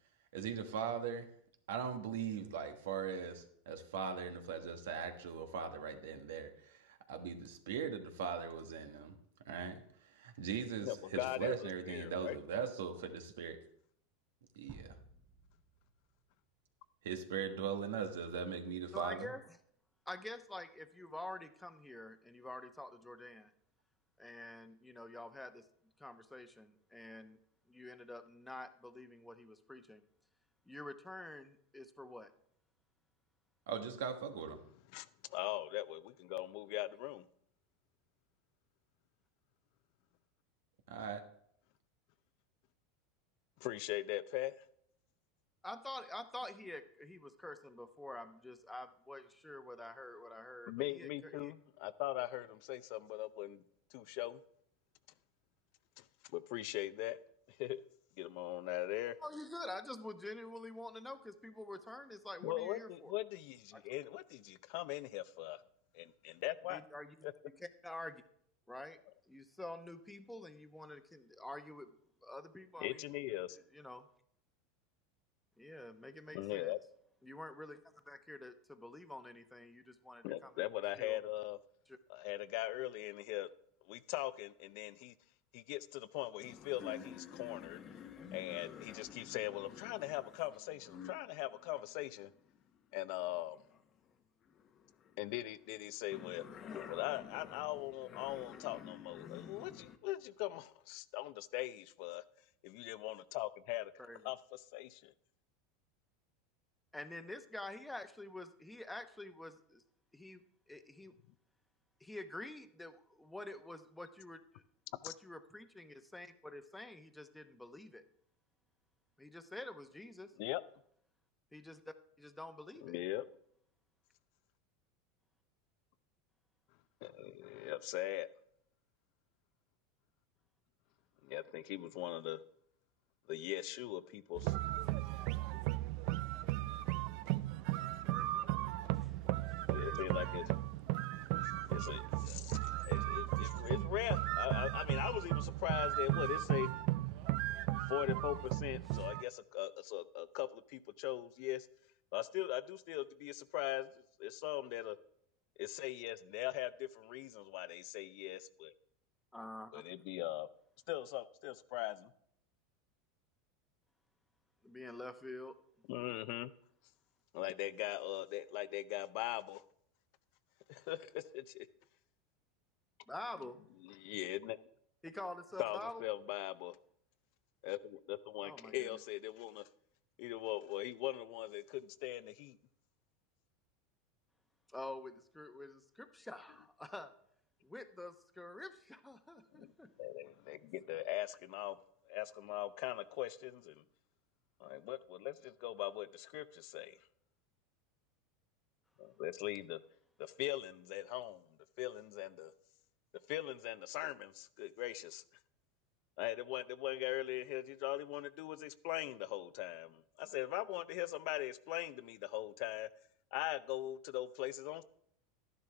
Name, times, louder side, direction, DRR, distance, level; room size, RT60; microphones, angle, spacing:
voice 1, 0.3-1.3 1.7-9.2 9.4-13.6 14.5-15.0 17.0-19.3 33.7-34.6 40.9-41.2, right 7 dB, 85° right, 7 dB, 1.3 m, -40 dB
voice 2, 10.8-12.4 34.9-37.3 43.6-44.6 50.7-53.6 53.9-54.4 56.0-56.1 56.3-57.2 57.6-57.8 58.2-59.2 62.4-65.6 65.9-66.8 67.2-67.3 72.8-73.6 76.3-76.8 80.2-81.6 82.1-83.5 83.9-85.1 85.5-87.8 88.3-92.3 92.9-93.6 95.2-96.5 96.9-102.2 102.6-103.9 104.2-105.1 115.0-115.1 120.4-120.6 122.8-123.2 127.0-128.3 131.2-132.4 133.3-134.6 139.7-140.5 141.4-146.7 147.9-151.7 152.1-153.9 154.2-155.0 155.6-158.7 159.7-160.5 160.9-162.1 165.9-166.5 167.3-169.6 170.7-171.7 173.8-174.6 175.6-176.8 177.6-179.7 180.2-182.6 189.5-189.7 190.0-191.8 192.1-193.8 194.6-197.0 199.0-199.8 200.2-201.4 201.8-202.5 203.3-205.2 206.2-212.9 213.3-214.8, left 17 dB, 60° left, 16 dB, 0.6 m, -40 dB
sound 1, 14.7-16.6, right 4 dB, 30° right, 2.9 m, -57 dB
voice 3, 18.9-19.4 20.1-23.5 24.2-25.7 26.0-27.4 27.7-30.0 30.7-32.3 45.6-51.5 52.1-52.3 59.2-63.1 63.7-63.8 66.7-67.3 67.6-68.2 68.7-69.0 69.3-72.0 72.2-73.1 73.5-74.1 75.6-76.7 77.2-80.7 81.0-81.2 81.9-82.0 104.1-104.2 106.9-109.8 110.1-111.1 112.0-114.6 115.0-118.0 119.2-120.3 121.5-123.0 136.6-136.7 138.1-138.4 139.0-139.2 139.8-140.5 148.9-149.1 159.3-159.8 164.6-165.6 173.1-173.6 175.0-176.1 178.4-179.0 184.7-187.1 187.6-189.9, left 2 dB, 5° left, 8 dB, 0.9 m, -48 dB
sound 2, 86.4-94.1 94.4-100.0 100.4-100.6, left 8 dB, 35° left, 0.9 m, -52 dB
sound 3, 134.3-149.2, right 17 dB, 60° right, 0.4 m, -36 dB
12.0 x 10.5 x 3.4 m, 0.68 s
supercardioid pair, 115°, 0 cm